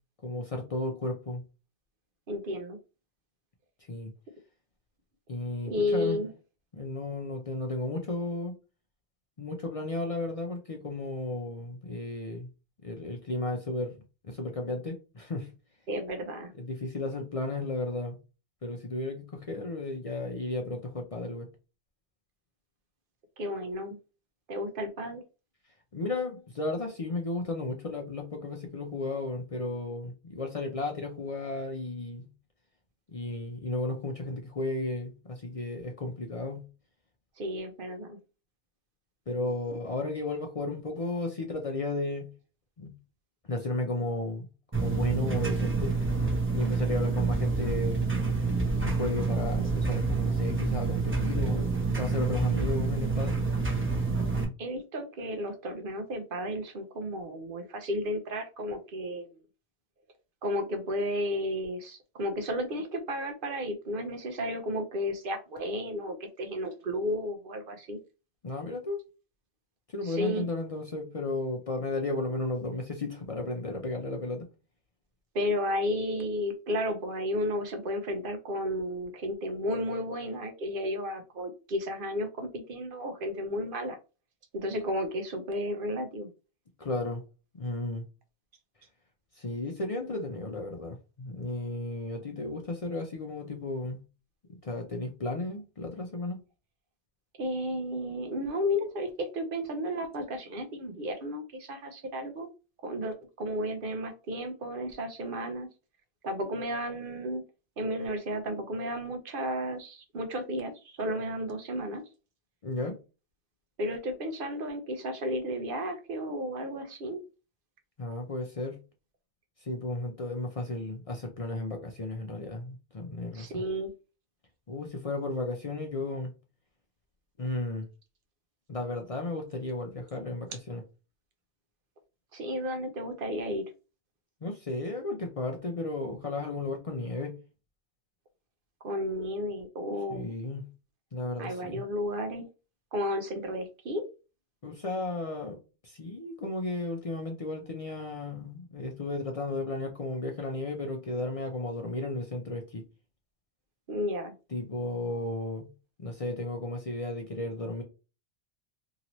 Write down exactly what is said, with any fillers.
como usar todo el cuerpo. Entiendo. Sí. Y, pucha, Y no, no, te- no tengo mucho, mucho planeado, la verdad, porque como eh, el, el clima es súper es súper cambiante, sí, es verdad. es difícil hacer planes, la verdad. Pero si tuviera que escoger, eh, ya iría pronto a jugar pádel, güey. Qué bueno. ¿Te gusta el pádel? Mira, pues, la verdad sí me quedó gustando mucho la- las pocas veces que lo he jugado, weón, pero igual sale plata ir a jugar y, y, y no conozco mucha gente que juegue, así que es complicado. Sí, es verdad. Pero ahora que vuelvo a jugar un poco, sí trataría de, de hacerme como, como bueno o decente y empezaría a hablar con más gente que juegue para empezar, como no sé, quizás a competir o para hacer otros amigos en el padre. He visto que los torneos de pádel son como muy fácil de entrar, como que, como que puedes, como que solo tienes que pagar para ir. No es necesario como que seas bueno o que estés en un club o algo así. No, mira tú, sí lo podría Sí, intentar entonces, pero pa- me daría por lo menos unos dos mesecitos para aprender a pegarle a la pelota. pero ahí, claro, pues ahí uno se puede enfrentar con gente muy, muy buena que ya lleva co- quizás años compitiendo o gente muy mala. Entonces como que es súper relativo. Claro. Mm, sí, sería entretenido, la verdad. ¿Y a ti te gusta hacer así como tipo, o sea, tenéis planes la otra semana? Eh, no, mira, sabes que estoy pensando en las vacaciones de invierno, quizás hacer algo, cuando, como voy a tener más tiempo en esas semanas. Tampoco me dan, en mi universidad tampoco me dan muchas, muchos días, solo me dan dos semanas. ¿Ya? Pero estoy pensando en quizás salir de viaje o algo así. Ah, puede ser. Sí, pues entonces es más fácil hacer planes en vacaciones en realidad. Tienes razón. Sí, Uh, si fuera por vacaciones, yo, mm, la verdad me gustaría igual viajar en vacaciones. sí, ¿dónde te gustaría ir? No sé, a cualquier parte, pero ojalá a algún lugar con nieve. Con nieve o Sí, la verdad hay sí. varios lugares, como el centro de esquí. O sea, sí, como que últimamente igual tenía, estuve tratando de planear como un viaje a la nieve, pero quedarme a como a dormir en el centro de esquí. Ya, Tipo, no sé, tengo como esa idea de querer dormir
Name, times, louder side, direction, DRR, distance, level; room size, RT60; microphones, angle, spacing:
voice 1, 0.2-1.4 3.9-4.1 5.3-6.2 6.7-8.5 9.4-12.5 12.8-15.5 16.6-18.2 18.6-21.5 25.9-32.3 33.1-36.7 39.3-42.3 42.8-42.9 43.5-46.0 46.5-48.0 48.8-53.4 68.4-69.0 69.9-74.5 86.8-87.2 87.6-88.1 89.4-94.0 94.6-96.4 112.6-112.9 118.0-118.8 119.6-123.6 124.7-126.3 127.4-127.9 128.7-130.8 134.4-137.4 140.1-140.7 141.1-141.8 144.6-145.6 145.8-152.8 154.5-155.7 156.0-157.8, left 2 dB, 45° left, 2 dB, 0.5 m, -34 dB
voice 2, 2.3-2.8 5.6-6.3 15.9-16.5 23.4-24.0 24.5-25.2 37.4-38.2 54.6-59.4 60.4-68.0 70.0-70.5 75.3-84.0 84.5-86.3 97.4-102.5 102.8-105.7 106.2-107.4 107.8-112.0 113.8-117.2 123.3-123.9 132.3-133.7 138.8-140.3 141.4-142.5 142.9-144.0 153.9-154.3, equal, 60° right, 6 dB, 0.8 m, -33 dB
sound 1, 44.7-54.4, right 3 dB, 15° right, 0.9 m, -28 dB
2.9 x 2.7 x 2.9 m, 0.31 s
omnidirectional pair, 1.0 m